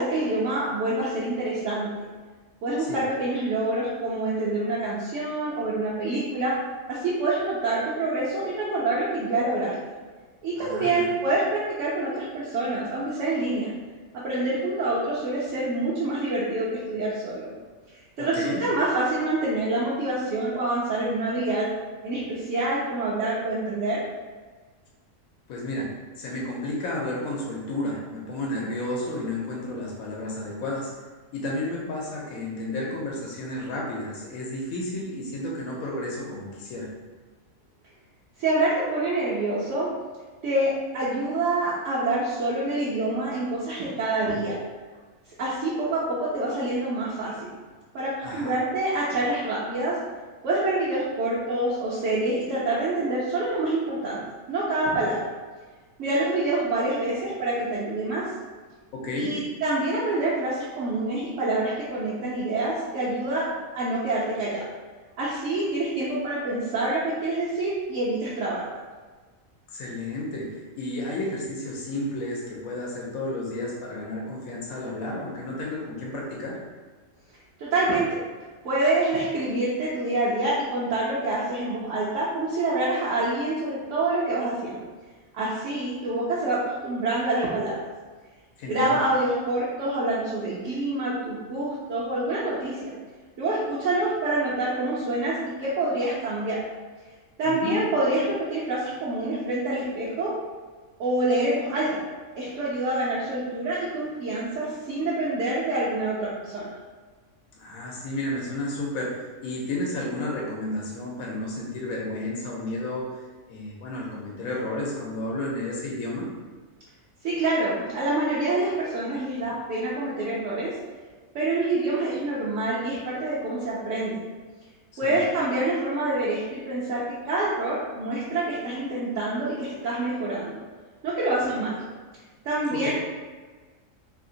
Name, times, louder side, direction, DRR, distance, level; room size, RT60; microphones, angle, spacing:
voice 1, 0.0-1.9 2.6-6.5 6.9-9.9 10.4-13.7 14.2-17.5 18.2-21.7 22.0-24.0 38.4-39.9 40.4-44.5 45.4-47.5 47.9-49.9 50.4-54.2 54.5-55.2 56.0-58.2 59.1-63.4 63.8-64.6 65.2-68.6 77.6-78.1 78.6-84.8 85.3-87.7 88.7-93.0 93.4-96.6 97.4-100.3 101.0-102.0 102.4-106.7 117.2-120.7 121.3-124.2 125.0-130.6 131.0-131.8 132.4-132.9, right 2 dB, 70° right, -8 dB, 1.0 m, -26 dB
voice 2, 10.6-11.0 18.2-18.6 25.5-25.9 26.2-30.9 31.3-36.9 48.2-48.5 58.9-59.3 69.7-76.6 88.6-89.0 97.4-97.8 107.6-116.3 125.0-125.2 132.7-132.9, left 1 dB, 85° left, -2 dB, 1.0 m, -32 dB
2.8 x 2.8 x 2.6 m, 1.4 s
omnidirectional pair, 1.4 m